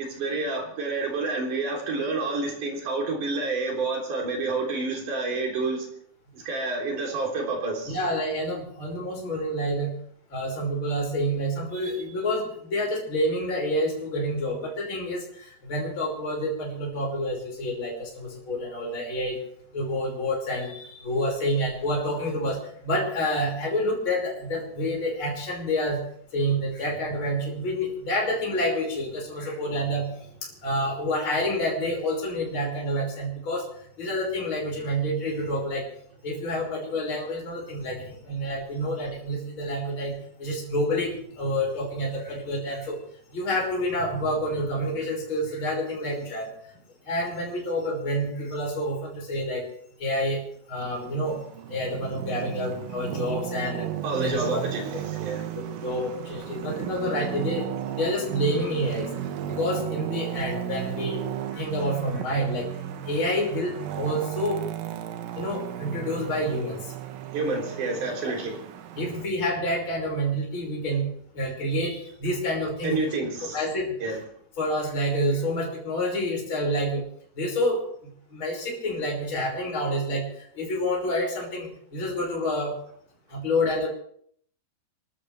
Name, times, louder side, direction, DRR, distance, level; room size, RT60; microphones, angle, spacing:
voice 1, 0.0-5.9 6.3-8.0 54.0-55.5 67.3-68.7 72.8-73.6 74.0-74.2, right 3 dB, 50° right, 1 dB, 4.7 m, -29 dB
voice 2, 7.9-10.0 10.3-19.4 19.7-26.0 26.3-33.7 34.0-35.9 36.2-43.0 43.3-46.5 47.0-49.7 50.0-50.4 50.7-51.4 51.7-53.9 54.2-54.6 55.5-57.7 58.0-59.1 59.4-61.2 61.5-62.7 63.1-64.6 65.4-66.8 68.2-68.3 69.0-73.1 73.5-73.9 74.6-77.0 77.4-77.9 78.3-82.8 83.3-83.9, equal, 30° left, -3 dB, 6.2 m, -28 dB
Traffic noise roadway noise, 50.8-69.3, right 11 dB, 70° right, 2.5 m, -35 dB
29.0 x 12.5 x 3.4 m, 0.63 s
omnidirectional pair, 4.9 m